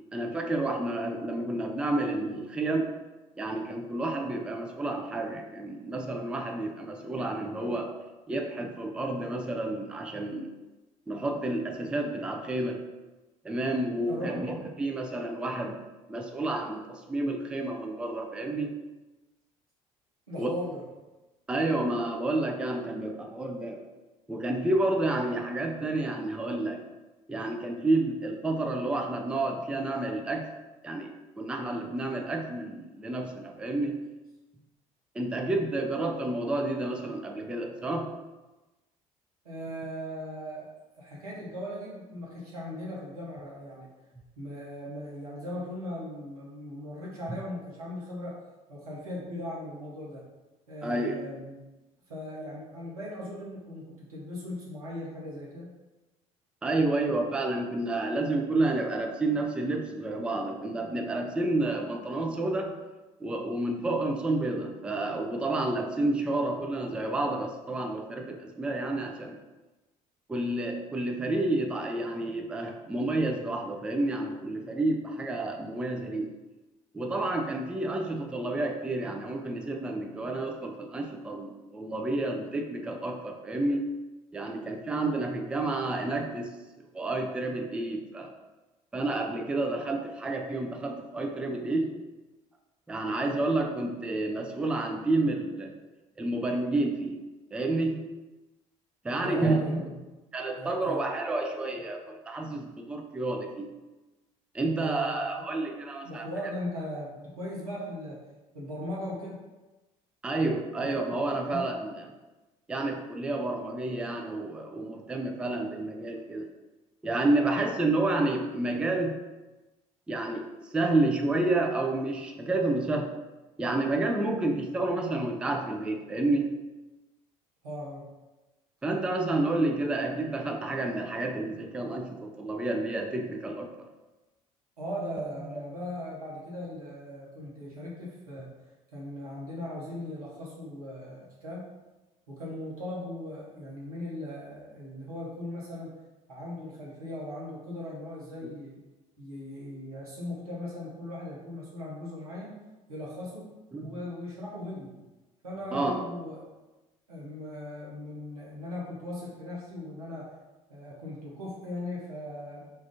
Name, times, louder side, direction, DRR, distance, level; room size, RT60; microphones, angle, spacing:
voice 1, 0.1-2.9 3.4-7.9 8.3-10.5 11.1-12.8 13.4-15.8 16.1-18.7 20.4-20.5 21.5-23.8 24.3-26.8 27.3-30.5 30.8-33.9 35.2-38.1 47.3-47.4 50.8-51.2 56.6-62.7 63.2-69.4 70.3-76.3 76.9-83.8 84.3-86.5 86.9-88.3 88.9-91.9 92.9-95.7 96.2-97.2 97.5-98.0 99.0-99.8 100.3-103.7 104.5-106.3 110.2-112.1 112.7-116.5 117.0-119.2 120.1-123.1 123.6-126.6 128.8-133.9 135.6-135.7 148.4-148.5 153.7-154.0 155.7-156.0, right 2 dB, 5° right, 3 dB, 0.3 m, -30 dB
voice 2, 14.1-14.4 20.3-20.8 39.4-40.7 41.0-43.9 44.4-48.4 48.7-50.2 50.7-51.6 52.1-55.7 99.2-99.9 100.6-101.1 104.7-105.2 105.5-105.6 106.0-108.2 108.5-109.4 110.8-110.9 111.5-111.7 127.6-128.0 134.8-138.5 138.9-141.7 142.3-145.9 146.3-148.8 149.2-152.5 152.9-153.5 153.8-155.0 155.4-156.5 157.1-160.3 160.7-162.7, left 1 dB, 85° right, -5 dB, 0.8 m, -38 dB
2.5 x 2.4 x 3.5 m, 1.1 s
figure-of-eight pair, 60°, 18 cm